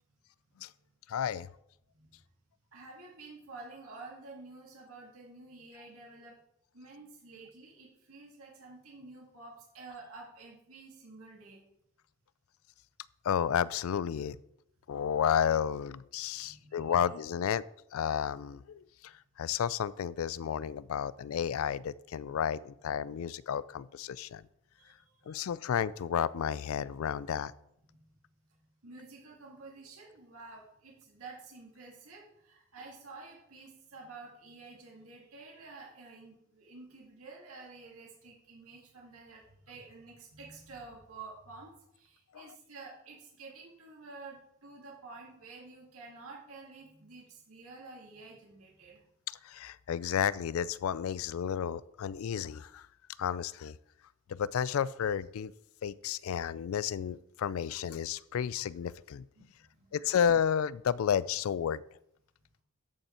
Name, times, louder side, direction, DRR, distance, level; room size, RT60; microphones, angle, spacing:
voice 1, 1.1-1.5 13.2-14.4 14.9-17.6 17.9-19.1 19.4-24.4 25.3-27.5 42.3-42.6 49.4-52.8 53.2-53.8 54.4-55.5 55.8-59.2 59.9-61.8, left 8 dB, 80° left, 20 dB, 0.3 m, -32 dB
voice 2, 2.7-6.3 6.7-11.6 16.3-17.1 22.3-22.4 24.8-25.5 27.9-28.0 28.5-49.0 59.4-59.9 62.4-62.5, right 3 dB, 90° right, -2 dB, 2.1 m, -50 dB
13.0 x 5.5 x 4.4 m, 0.78 s
head